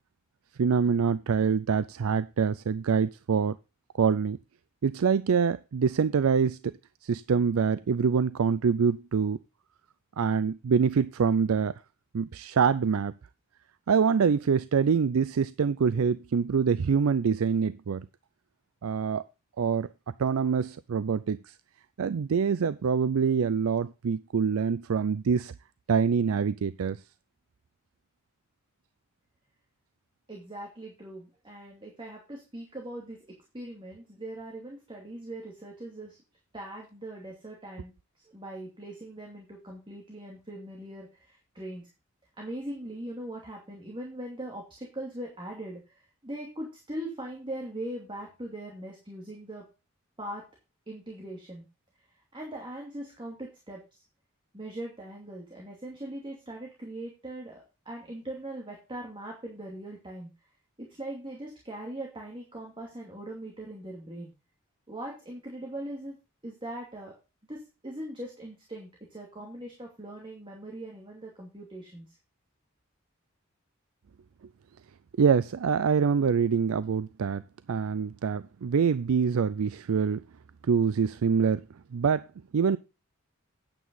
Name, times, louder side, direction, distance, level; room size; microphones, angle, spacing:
voice 1, 0.6-3.6 4.0-4.4 4.8-6.7 7.0-9.4 10.2-11.7 12.1-13.1 13.9-18.1 18.8-19.2 19.6-21.5 22.0-25.5 25.9-27.0 75.2-77.4 77.7-80.2 80.6-81.6 81.9-82.2 82.5-82.8, right 6 dB, 80° right, 0.4 m, -25 dB
voice 2, 30.3-36.2 36.5-37.9 38.3-41.9 42.4-49.6 50.2-50.4 50.9-51.6 52.3-54.0 54.5-60.3 60.8-64.3 64.9-66.2 66.4-67.1 67.5-72.2, right 1 dB, 25° right, 2.5 m, -40 dB
9.3 x 8.8 x 3.9 m
head